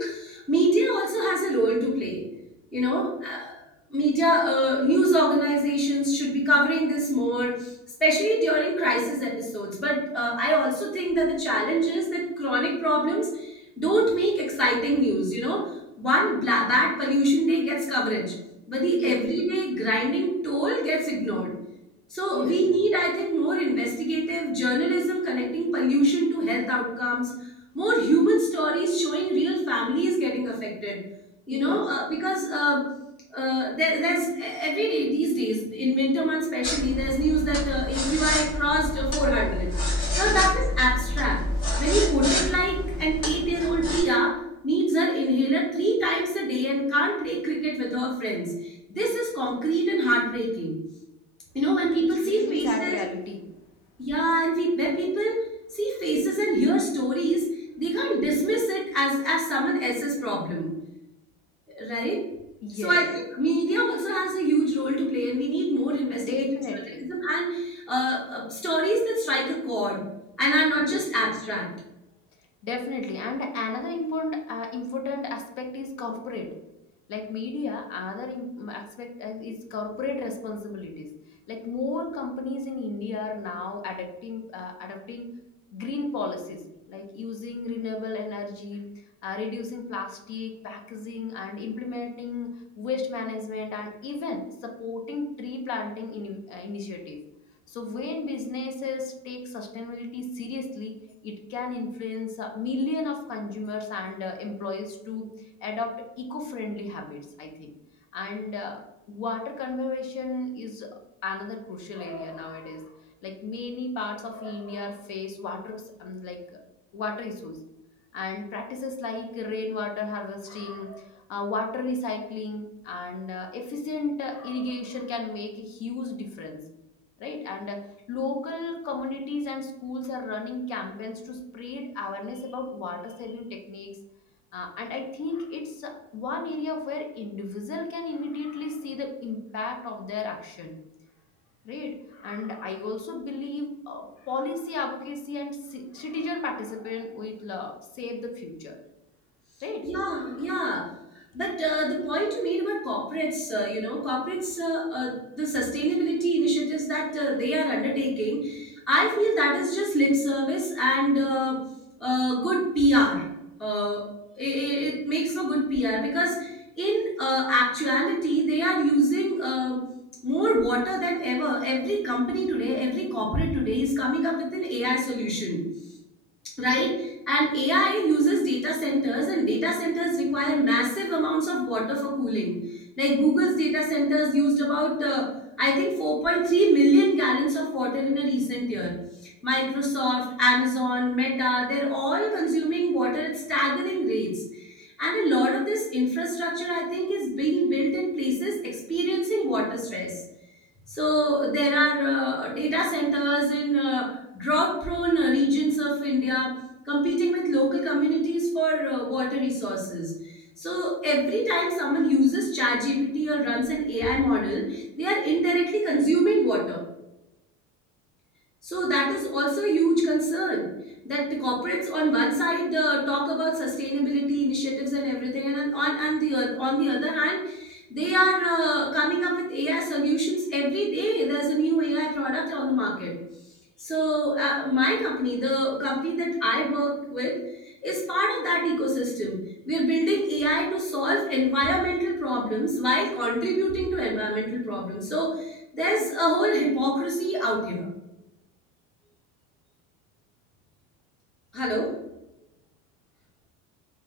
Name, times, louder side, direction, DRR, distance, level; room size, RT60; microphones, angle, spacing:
voice 1, 0.0-2.2 2.7-3.6 3.9-7.7 8.0-18.3 18.7-21.5 22.1-27.3 27.7-31.0 31.5-32.8 33.3-41.4 41.8-50.8 51.5-53.0 54.0-55.5 55.7-60.7 61.8-62.2 62.8-66.5 67.0-70.0 70.4-71.7 149.8-150.9 151.3-161.6 162.0-163.3 163.6-164.0 164.4-169.8 170.2-175.6 176.6-185.3 185.6-188.9 189.2-200.1 200.9-206.6 206.8-216.8 218.6-220.7 221.0-233.1 233.8-237.4 237.6-239.4 239.7-247.9 251.5-251.9, equal, ahead, -4 dB, 0.3 m, -25 dB
voice 2, 31.5-31.8 40.3-40.5 52.2-53.5 62.6-63.0 66.1-67.0 70.9-71.0 72.6-76.5 77.1-81.1 81.5-85.3 85.7-86.6 86.9-88.8 89.2-92.5 92.8-97.2 97.7-100.9 101.2-107.7 108.1-108.8 109.1-110.9 111.2-112.9 113.2-116.6 116.9-117.6 118.1-126.6 127.2-127.8 128.1-133.9 134.5-140.8 141.6-148.8 149.6-150.7, left 3 dB, 70° left, 4 dB, 0.7 m, -33 dB
sound 1, 36.6-44.0, left 1 dB, 50° left, 1.3 m, -28 dB
2.8 x 2.3 x 3.3 m, 0.89 s
cardioid pair, 170°, 34 cm